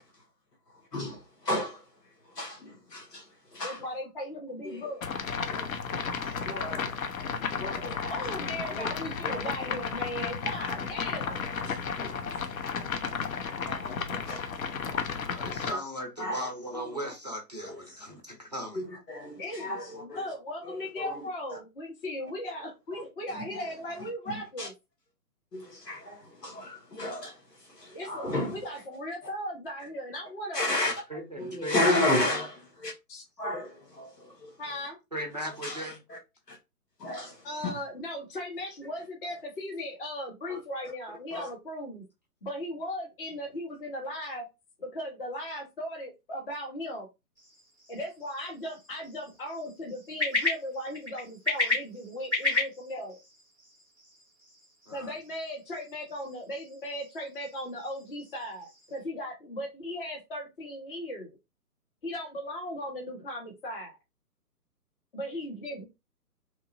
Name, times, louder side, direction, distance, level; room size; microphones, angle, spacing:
voice 1, 0.9-1.8 2.3-3.8 4.6-4.8 5.4-7.3 7.6-8.3 8.6-8.9 9.2-9.5 11.6-13.2 13.6-14.5 15.7-15.8 16.2-17.1 17.6-18.0 18.7-20.3 20.6-21.2 21.5-21.6 22.9-23.0 23.3-23.7 24.3-24.7 25.5-28.8 30.5-30.9 31.4-32.5 32.8-32.9 33.4-34.6 35.6-36.2 36.5-36.6 37.0-37.8 40.5-40.6 41.3-41.5, left 1 dB, 80° left, 1.2 m, -34 dB
voice 2, 3.6-5.0 8.1-11.5 19.4-24.7 26.5-26.6 27.9-30.7 33.1-33.2 34.6-35.0 37.4-42.0 42.4-44.5 44.8-47.1 47.9-53.2 54.9-61.4 62.0-64.0 65.1-65.8, left 1 dB, 35° left, 1.0 m, -37 dB
Bubbling Stew, 5.0-15.7, left 6 dB, 60° left, 0.5 m, -33 dB
voice 3, 15.3-18.8 31.1-32.4 35.1-36.0 54.9-55.1, right 1 dB, 30° right, 0.4 m, -37 dB
sound 1, 47.4-59.0, left 3 dB, ahead, 0.8 m, -35 dB
3.0 x 2.3 x 2.5 m
figure-of-eight pair, 135°, 48 cm